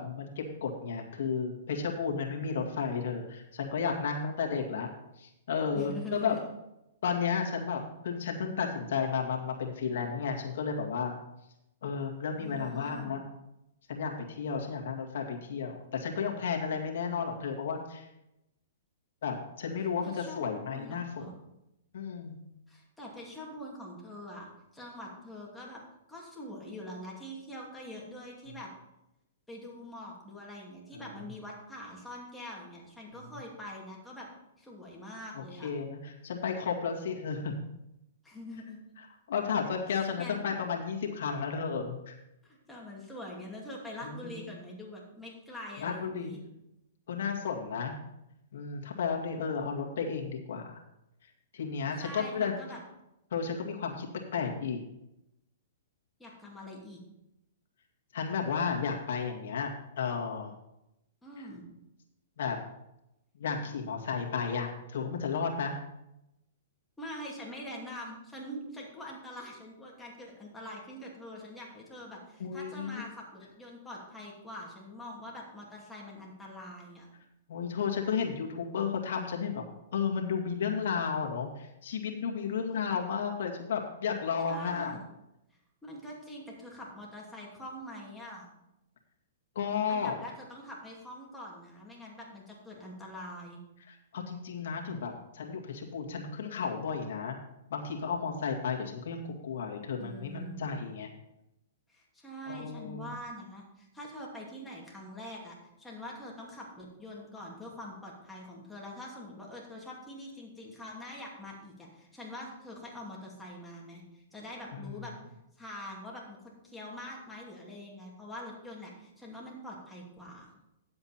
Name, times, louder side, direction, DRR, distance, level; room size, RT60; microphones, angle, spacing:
voice 1, 0.0-4.9 5.2-6.3 7.0-11.2 11.8-13.2 13.9-18.1 19.2-21.3 21.9-22.4 30.9-31.0 35.3-37.6 39.0-42.2 44.0-44.5 45.8-46.3 47.1-47.9 48.5-50.8 51.2-52.5 53.3-54.8 58.1-60.5 62.4-62.6 63.3-65.7 72.4-73.0 77.5-79.6 79.9-85.0 89.6-90.2 93.9-97.4 97.7-101.1 102.5-103.1 114.7-115.1, left 6 dB, 70° left, 1 dB, 2.2 m, -33 dB
voice 2, 5.7-6.5 12.4-13.2 20.0-21.4 22.7-24.5 24.7-25.8 26.1-28.7 29.5-34.3 34.6-35.7 38.2-38.8 39.8-40.4 42.4-46.4 52.0-52.8 56.2-57.0 61.2-61.7 67.0-77.1 84.4-85.1 85.8-88.5 89.9-93.6 100.0-100.7 101.9-115.1 115.6-120.5, left 1 dB, 5° left, -4 dB, 2.6 m, -44 dB
10.5 x 7.8 x 4.4 m, 0.88 s
hypercardioid pair, 145°, 0 cm